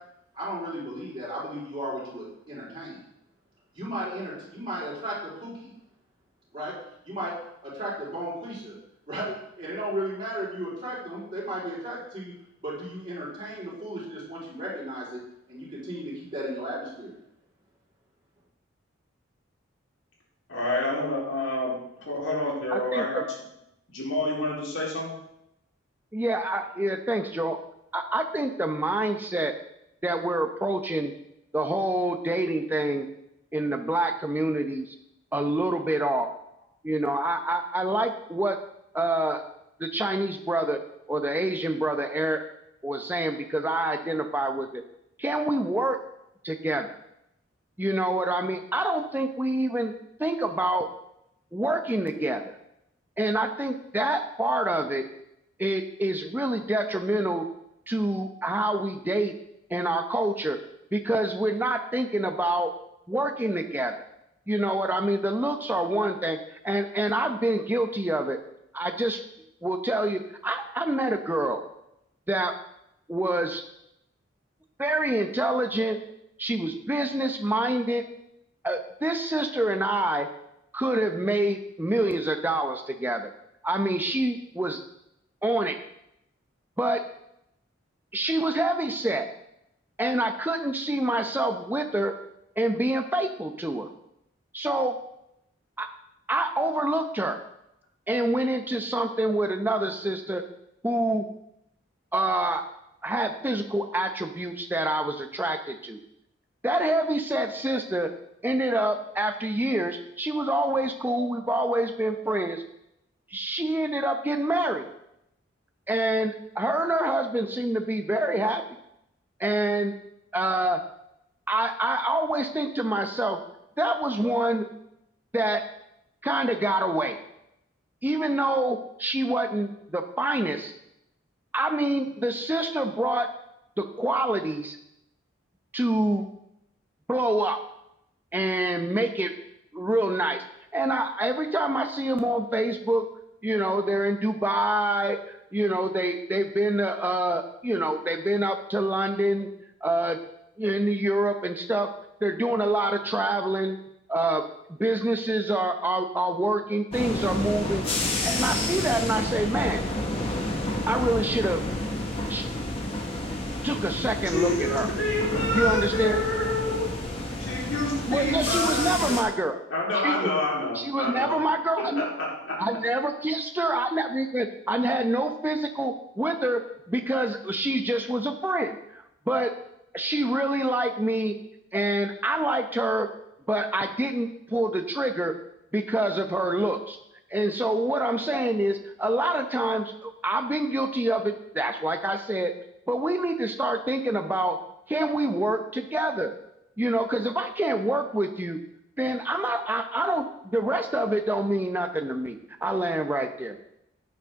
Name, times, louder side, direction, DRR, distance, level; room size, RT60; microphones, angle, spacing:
voice 1, 0.3-3.0 3.7-5.7 6.5-6.7 7.0-7.3 7.6-8.7 9.1-12.3 12.6-15.2 15.5-17.1, equal, 25° right, -7 dB, 4.5 m, -35 dB
voice 2, 20.5-21.7 22.1-23.2 23.9-25.1 164.3-166.9 167.4-169.3 169.7-171.3 172.0-172.6, left 1 dB, 80° left, -4 dB, 3.9 m, -27 dB
voice 3, 22.7-23.2 26.1-27.6 27.9-29.5 30.0-31.1 31.5-33.1 33.5-34.9 35.3-36.3 36.8-38.6 38.9-39.4 39.8-40.8 41.1-42.4 42.8-44.8 45.2-46.0 46.4-46.9 47.8-49.9 50.2-50.9 51.5-52.5 53.2-55.0 55.6-57.5 57.9-59.3 59.7-60.6 60.9-62.7 63.1-63.9 64.5-68.4 68.7-69.2 69.6-71.6 72.3-72.5 73.1-73.6 74.8-76.0 76.4-78.0 78.6-80.3 80.7-83.3 83.6-84.8 85.4-85.8 86.8-87.0 88.1-89.3 90.0-92.1 92.6-93.9 94.5-95.0 95.8-95.9 96.3-97.4 98.1-100.4 100.8-101.2 102.1-102.6 103.0-106.0 106.6-108.1 108.4-112.6 113.3-114.9 115.9-118.6 119.4-119.9 120.3-120.8 121.5-123.4 123.8-124.7 125.3-125.6 126.2-127.2 128.0-130.7 131.5-133.3 133.8-134.8 135.7-136.3 137.1-137.6 138.3-139.3 139.7-140.4 140.7-143.0 143.4-149.5 149.8-150.2 150.6-151.9 152.2-153.8 154.1-154.4 154.8-157.9 158.2-159.8 160.9-161.6 162.3-162.5 163.6-164.9 165.5-166.2 168.1-169.6 170.0-170.3 170.7-172.0 172.6-176.6 176.9-179.5 179.9-181.4 181.7-183.1 183.5-185.3 185.7-187.0 187.3-192.5 192.9-194.6 194.9-196.3 196.8-198.6 199.0-203.6, right 1 dB, 10° right, 6 dB, 0.8 m, -26 dB
sound 1, 156.9-169.2, left 1 dB, 30° left, 1.6 m, -30 dB
11.5 x 9.6 x 3.7 m, 0.80 s
head